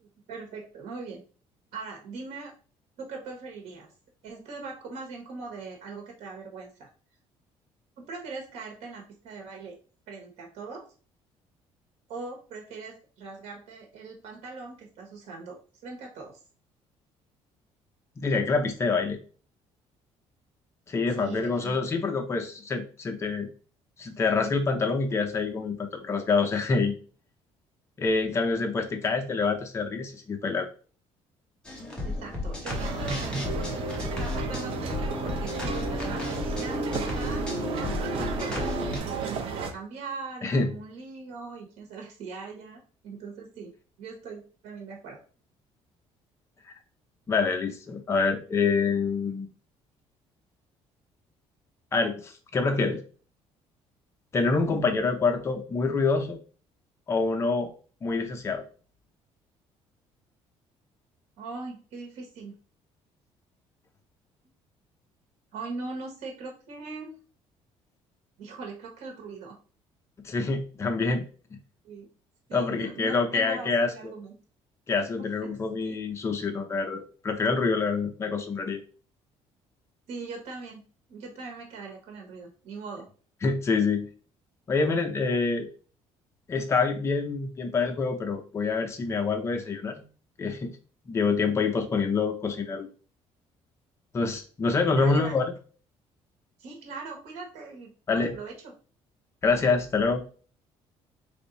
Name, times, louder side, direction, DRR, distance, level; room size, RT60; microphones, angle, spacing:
voice 1, 0.0-1.2 1.7-2.5 3.0-3.9 4.2-6.9 8.0-9.8 10.1-10.9 12.1-16.4 21.1-21.8 32.0-37.5 38.0-43.7 44.0-45.2 61.4-62.5 65.5-67.2 68.4-69.6 71.8-72.1 72.5-74.3 75.2-76.0 80.1-80.8 81.1-83.1 94.9-95.5 96.6-98.7, right 4 dB, 90° right, 1 dB, 1.3 m, -41 dB
voice 2, 18.2-19.2 20.9-23.5 24.0-27.0 28.0-30.7 40.4-40.7 47.3-49.5 51.9-53.0 54.3-56.4 57.1-57.7 58.0-58.6 70.2-71.2 71.5-71.6 72.5-74.1 74.9-78.8 83.4-84.1 84.7-85.7 86.5-90.0 90.4-90.7 91.1-92.9 94.1-95.5 98.1-98.4 99.4-100.2, left 4 dB, 25° left, 4 dB, 0.6 m, -26 dB
sound 1, 31.6-39.0, left 1 dB, 10° left, 1.0 m, -32 dB
sound 2, 32.7-39.7, right 6 dB, 55° right, 0.7 m, -34 dB
3.3 x 2.6 x 4.0 m, 0.38 s
cardioid pair, 155°, 11 cm